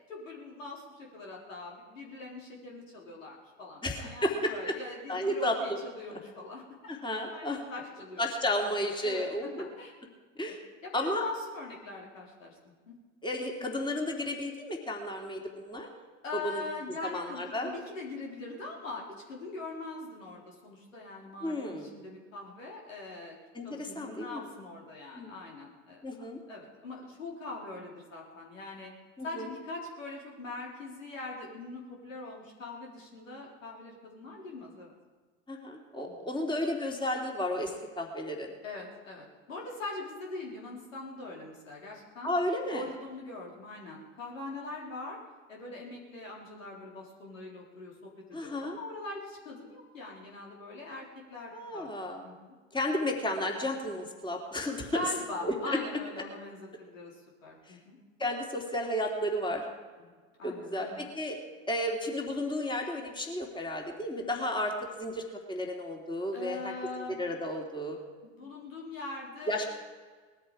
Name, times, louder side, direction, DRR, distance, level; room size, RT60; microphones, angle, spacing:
voice 1, 0.1-6.6 7.3-8.2 8.5-9.3 9.6-9.9 10.5-10.6 10.8-12.6 12.9-13.0 16.2-23.4 23.6-28.9 29.2-34.9 36.1-36.2 38.6-42.3 42.7-45.2 45.5-51.9 52.2-52.5 54.9-58.0 60.0-60.1 60.4-61.1 66.3-67.2 68.2-69.7, left 2 dB, 80° left, -2 dB, 4.0 m, -42 dB
voice 2, 3.8-4.8 5.1-5.8 6.1-6.2 6.9-7.6 8.2-9.7 10.4-10.6 10.9-11.2 13.2-15.9 16.3-16.6 17.0-17.7 21.4-21.9 23.5-24.5 25.1-25.3 26.0-26.4 29.2-29.5 35.5-38.5 42.2-42.9 48.3-48.8 51.5-52.2 52.7-55.0 55.4-55.8 57.7-57.8 58.2-59.7 60.4-61.4 61.7-68.0 69.5-69.6, left 1 dB, 10° left, 1 dB, 2.9 m, -33 dB
19.5 x 13.0 x 5.0 m, 1.4 s
hypercardioid pair, 80°, 39 cm